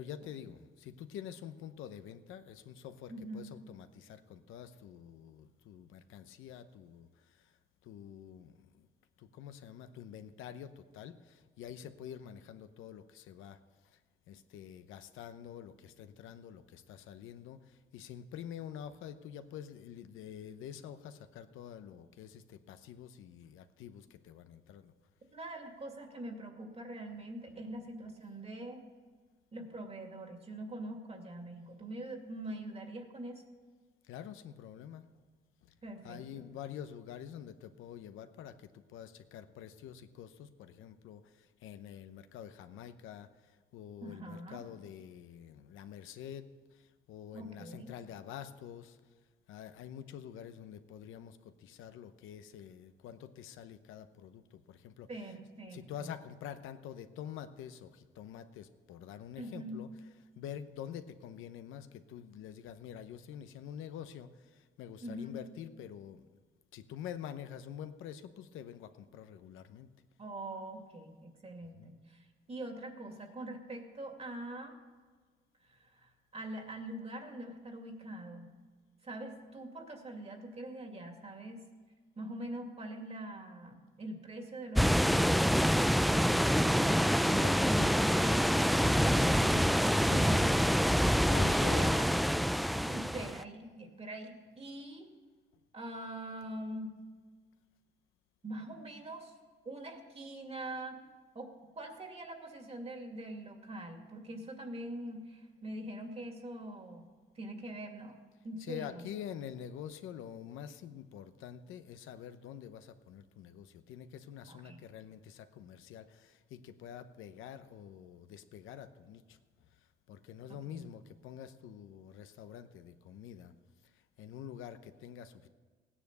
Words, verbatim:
Ya te digo, si tú tienes un punto de venta, es un software que uh-huh. puedes automatizar con todas tu, tu mercancía, tu, tu, tu, ¿cómo se llama? Tu inventario total, y ahí se puede ir manejando todo lo que se va este, gastando, lo que está entrando, lo que está saliendo, y se imprime una hoja y tú ya puedes de, de, de esa hoja sacar todo lo que es este, pasivos y activos que te van entrando. Una de las cosas que me preocupa realmente es la situación de los proveedores. Yo no conozco allá en México. ¿Tú me, me ayudarías con eso? Claro, sin problema. Perfecto. Hay varios lugares donde te puedo llevar para que tú puedas checar precios y costos, por ejemplo, en el mercado de Jamaica o Ajá. el mercado de La Merced o en okay. la central de abastos. Hay muchos lugares donde podríamos cotizar lo que es eh, cuánto te sale cada producto. Por ejemplo, Perfecto. si tú vas a comprar tanto de tomates o jitomates, por dar un ejemplo, uh-huh. ver dónde te conviene más, que tú les digas, mira, yo estoy iniciando un negocio, me gustaría uh-huh. invertir, pero si tú me manejas un buen precio, pues te vengo a comprar regularmente. Oh, ok, excelente. Y otra cosa, con respecto a, al, al lugar donde va a estar ubicado, ¿sabes tú por casualidad, tú que eres de allá, sabes más o menos cuál es la, el precio de los... Espera ahí, espera ahí. Y um, más o menos una esquina, o cuál sería la posición del, del local, porque eso también me dijeron que eso tiene que ver, ¿no? Sí, aquí en el negocio lo más importante es saber dónde vas a poner tu negocio. Tiene que ser una zona okay. que realmente sea comercial y que pueda pegar o despegar a tu nicho. Porque no es lo mismo que pongas tu restaurante de comida en un lugar que tenga su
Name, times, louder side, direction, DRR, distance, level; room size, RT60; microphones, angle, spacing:
voice 1, 0.0-7.5 7.8-8.9 9.2-13.6 13.8-14.0 14.3-24.9 34.1-35.1 35.6-35.7 36.0-49.0 49.5-55.1 55.7-59.9 60.4-66.2 66.7-69.9 71.8-71.9 87.2-87.5 90.0-90.6 91.3-91.9 108.6-119.4 120.1-123.5 124.2-125.5, left 9 dB, 90° left, 10 dB, 0.9 m, -47 dB
voice 2, 3.1-3.5 25.3-28.8 29.5-33.4 35.8-36.5 44.0-44.6 47.3-47.9 55.1-56.1 59.4-59.9 65.0-65.4 70.2-74.8 75.7-78.5 79.0-81.6 82.2-85.5 86.0-90.6 91.4-92.1 92.9-95.1 95.7-97.0 98.4-99.3 99.6-101.5 101.8-107.1 107.4-108.2 108.4-109.1 114.5-114.8 120.5-120.9, right 1 dB, 30° right, 4 dB, 2.4 m, -44 dB
sound 1, 84.8-93.4, equal, ahead, 0.3 m, -26 dB
16.5 x 9.9 x 6.8 m, 1.5 s
cardioid pair, 90°, 20 cm